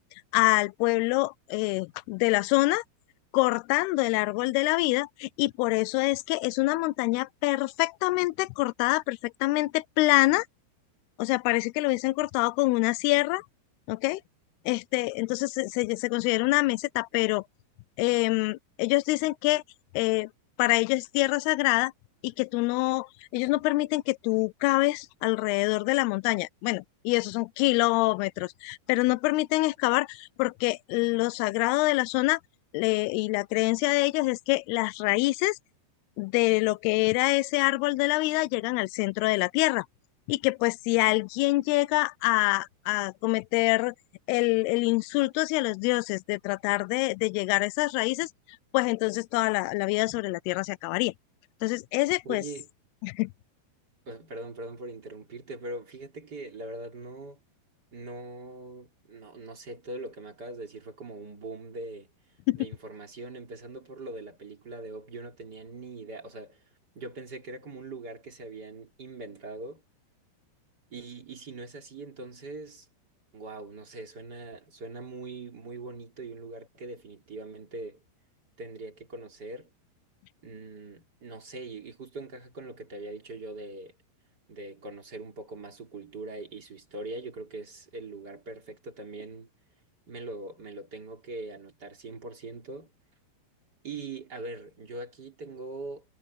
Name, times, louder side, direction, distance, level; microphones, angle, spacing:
voice 1, 0.3-2.8 3.3-10.5 11.2-13.5 13.9-14.2 14.7-17.4 18.0-19.6 19.9-20.3 20.6-21.9 22.2-32.4 32.7-35.6 36.2-39.9 40.3-43.9 44.3-48.3 48.7-51.1 51.6-52.4 53.0-53.3 62.5-62.7, left 22 dB, 85° left, 2.3 m, -26 dB
voice 2, 52.2-52.7 54.1-57.4 57.9-62.1 62.5-66.6 66.9-69.8 70.9-72.9 73.3-78.0 78.6-79.7 80.4-83.9 84.5-89.5 90.1-92.9 93.8-96.0, right 2 dB, 25° right, 3.3 m, -41 dB
omnidirectional pair, 5.0 m